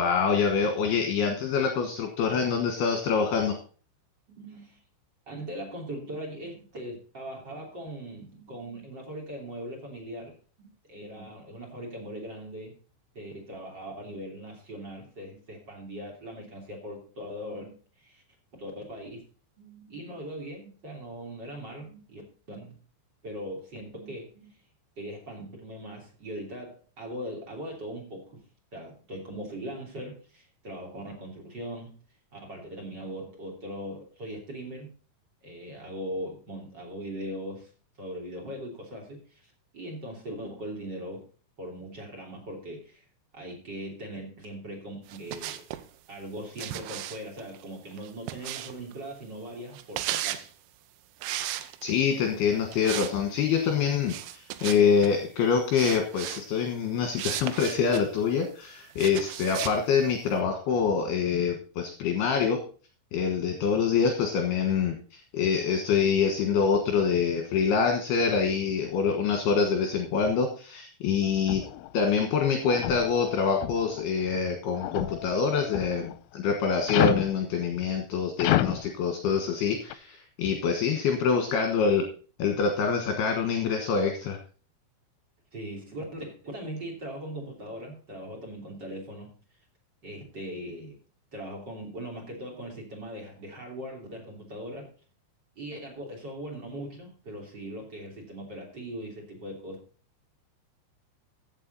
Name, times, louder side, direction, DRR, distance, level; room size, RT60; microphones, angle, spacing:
voice 1, 0.0-3.6 51.8-62.6 63.1-71.6 71.9-82.1 82.4-84.4, left 6 dB, 65° left, 4 dB, 2.9 m, -25 dB
voice 2, 4.3-4.8 5.3-10.3 10.6-12.7 13.1-18.2 18.6-19.2 19.6-22.2 22.5-22.8 23.2-24.5 25.0-28.4 28.7-31.9 32.3-34.9 35.4-37.7 38.0-41.2 41.6-43.0 43.3-45.6 46.1-50.5 85.5-89.3 90.0-91.0 91.3-94.9 95.5-99.8, right 1 dB, 30° right, 0 dB, 2.6 m, -40 dB
sound 1, 45.1-45.9 46.6-48.9 49.7-50.5 51.2-52.0 52.7-53.2 53.4-53.6 54.1-55.1 55.8-56.4 57.2-58.0 59.0-59.8, right 13 dB, 85° right, 3.2 m, -35 dB
sound 2, 71.2-71.9 72.6-74.0 74.7-76.2 76.9-77.4 78.4-78.9 79.9-80.0, left 14 dB, 80° left, 3.0 m, -30 dB
15.0 x 7.3 x 4.0 m, 0.39 s
omnidirectional pair, 5.8 m